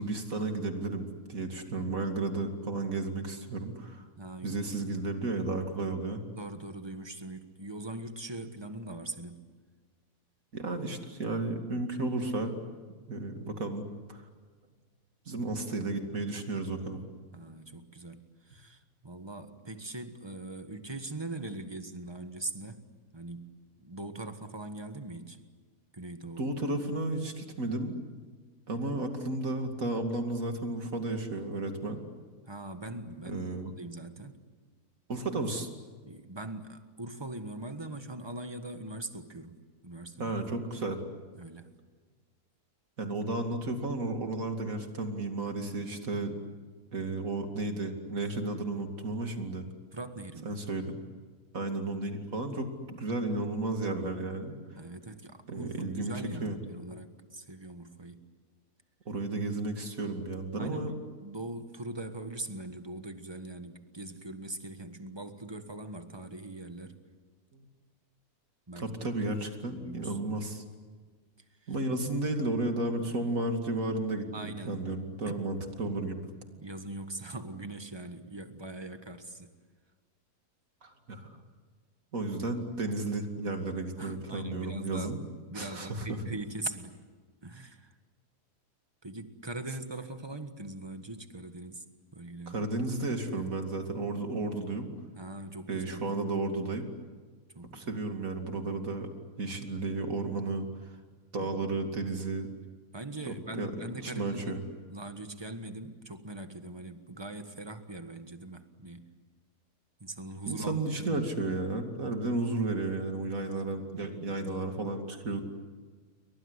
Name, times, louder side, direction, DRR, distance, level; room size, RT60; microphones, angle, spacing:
voice 1, 0.0-4.0 4.4-6.2 10.5-12.5 13.1-14.2 15.3-17.0 26.4-27.9 28.7-32.0 33.3-33.7 35.1-35.7 40.2-41.0 43.0-46.3 46.9-49.7 50.4-51.0 51.5-54.6 55.5-56.1 56.4-56.6 59.1-60.9 67.5-67.7 68.8-70.6 71.7-76.2 80.8-81.4 82.1-85.2 85.5-86.2 92.5-94.9 95.7-96.9 97.7-99.1 99.4-100.7 101.3-102.5 103.3-103.7 104.0-104.6 110.5-115.4, right 2 dB, 60° right, 5 dB, 2.9 m, -33 dB
voice 2, 4.2-4.6 6.3-9.5 17.3-22.8 23.1-25.4 25.9-26.5 32.5-34.4 36.0-40.4 41.3-41.7 49.9-50.6 54.8-58.3 60.6-67.0 68.7-69.1 69.6-70.4 71.6-71.7 74.3-74.8 75.3-75.5 76.6-79.5 84.0-85.2 85.5-87.0 87.4-87.9 89.0-91.8 92.1-92.7 95.1-96.1 97.5-98.0 101.4-101.7 102.9-104.6 104.9-109.1 110.0-111.2, right 2 dB, 15° right, 9 dB, 1.4 m, -41 dB
29.5 x 23.5 x 8.2 m, 1.5 s
omnidirectional pair, 1.6 m